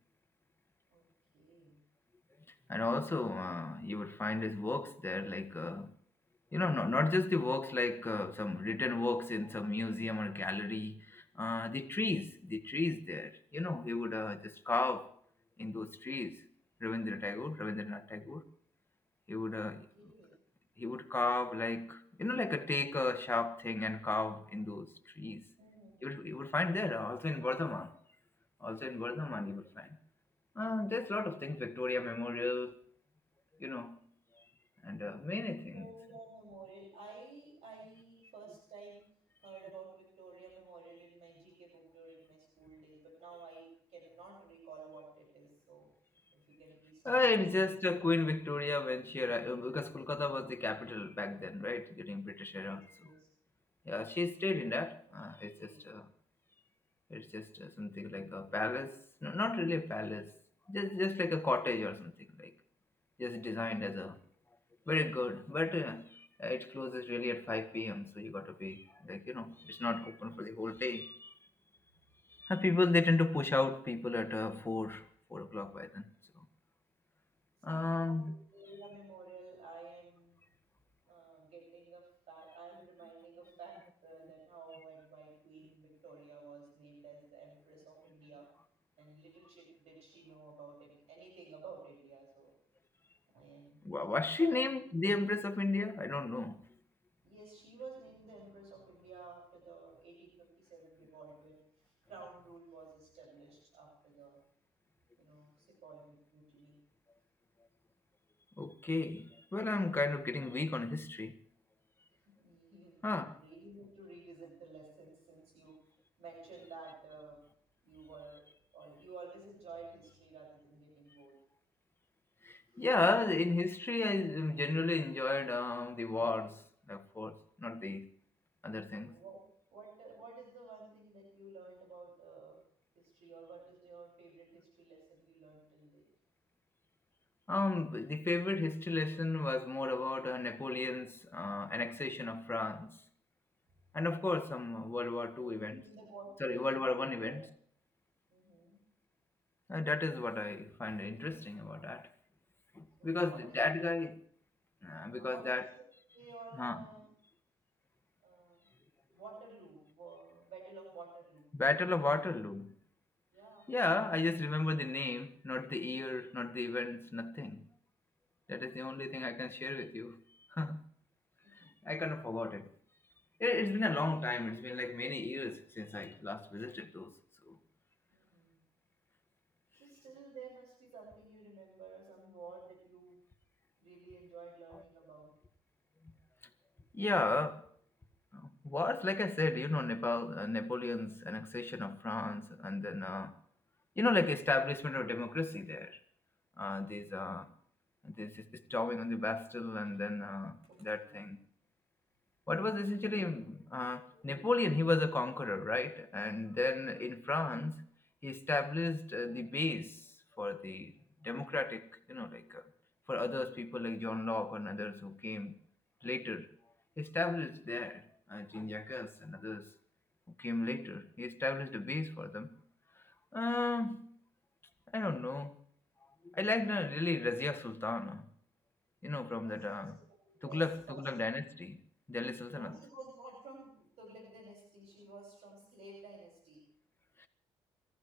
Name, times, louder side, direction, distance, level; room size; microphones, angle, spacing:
voice 1, 1.3-1.8 19.6-20.3 25.6-26.2 35.5-39.0 39.4-45.9 46.3-47.7 52.7-53.3 55.0-55.2 55.5-55.9 63.4-63.6 70.3-70.4 73.2-73.3 75.9-76.0 77.7-80.4 81.1-88.5 89.0-92.5 93.3-93.8 94.4-94.5 94.8-94.9 97.2-104.4 105.2-106.8 112.3-115.8 116.2-117.4 117.8-118.5 118.7-121.4 122.7-122.9 128.9-129.4 129.7-132.6 132.9-136.0 144.1-144.3 145.4-147.4 148.3-148.8 153.0-153.9 155.0-155.6 156.1-157.0 158.2-158.7 159.1-161.4 162.0-162.1 163.3-163.7 168.5-168.6 168.9-169.1 171.4-171.7 178.1-178.7 179.7-183.2 183.8-185.3 199.8-199.9 200.6-201.3 220.8-220.9 229.4-229.9 230.2-231.1 232.4-236.6, right 4 dB, 70° right, 6.5 m, -53 dB
voice 2, 2.7-5.9 6.5-15.1 15.6-16.4 16.8-18.4 19.3-19.9 20.8-25.5 26.0-28.0 28.6-30.0 30.6-32.8 33.5-34.0 34.8-35.9 47.1-52.9 53.9-56.1 57.1-60.3 60.7-62.5 63.2-64.2 64.9-71.3 72.3-75.1 75.3-76.1 77.6-78.3 93.8-96.6 108.6-111.4 113.0-113.4 122.4-128.1 128.6-129.2 137.5-143.0 143.9-145.8 146.4-147.4 149.7-152.1 152.8-154.2 154.8-155.7 156.6-156.8 161.5-162.8 163.7-167.6 168.5-170.2 170.5-170.8 171.6-172.7 173.4-177.1 177.5-177.6 186.9-187.6 188.3-193.3 194.0-196.0 196.6-197.5 198.0-201.4 202.5-207.8 208.2-210.9 211.2-212.6 213.1-215.6 216.0-216.5 217.0-218.0 218.3-219.7 220.4-222.6 223.3-224.1 224.9-225.6 226.2-228.3 229.0-229.9 230.4-231.8 232.1-232.8 237.2-237.3, left 3 dB, 20° left, 1.8 m, -35 dB
25.0 x 15.0 x 3.3 m
cardioid pair, 75°, 11 cm